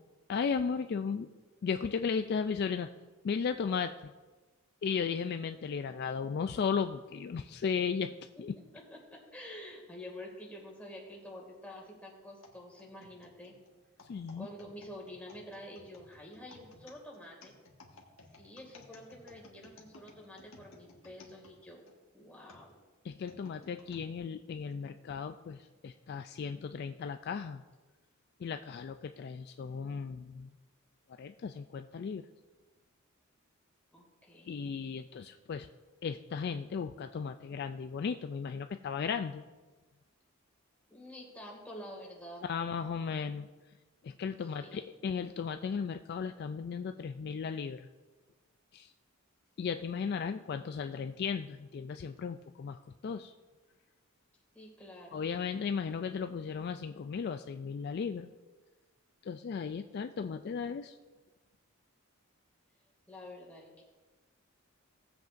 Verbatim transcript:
Ay, amor, yo, yo escuché que le dijiste a mi sobrina, mil de tomate. Y yo dije en mi mente, le irán a dar uno solo, porque yo no sé ella qué. Ay, amor, es que yo no sabía que el tomate estaba así tan costoso, imagínate. Sí. Cuando mi sobrina me trae y yo, ay, ay, un solo tomate. Sí, eso fue lo que me vendieron, un solo tomate por mil pesos y yo, wow. Es que el tomate aquí en el, en el mercado, pues, está a ciento treinta la caja. Y la caja lo que traen son cuarenta, cincuenta libras. Ok. Y entonces, pues, esta gente busca tomate grande y bonito. Me imagino que estaba grande. Ni tanto, la verdad. Ah, más o menos. Es que el tomate, en el tomate en el mercado le están vendiendo a tres mil la libra. Y ya te imaginarás en cuánto saldrá en tienda. En tienda siempre es un poco más costoso. Sí, claro. Obviamente, imagino que te lo pusieron a cinco mil o a seis mil la libra. Entonces ahí está, el tomate da eso. La verdad es que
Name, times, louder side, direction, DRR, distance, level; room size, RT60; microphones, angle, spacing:
voice 1, 0.3-1.3 1.6-2.9 3.2-3.9 4.8-8.5 14.1-14.5 23.1-27.6 28.4-30.5 31.2-32.3 34.5-35.7 36.0-39.4 42.5-43.5 44.0-47.9 48.7-48.9 49.6-53.3 55.1-58.3 59.2-61.0, left 6 dB, 50° left, 8 dB, 0.3 m, -35 dB
voice 2, 8.7-13.6 14.4-17.5 18.3-21.8 22.1-22.7 33.9-34.7 40.9-42.5 44.4-44.9 54.5-55.2 59.7-60.1 63.1-63.8, left 1 dB, 5° left, -2 dB, 2.2 m, -48 dB
sound 1, 12.4-22.0 22.5-24.1 24.7-24.8 25.7-25.9, left 3 dB, 70° left, 1.5 m, -57 dB
17.5 x 8.0 x 2.6 m, 1.3 s
head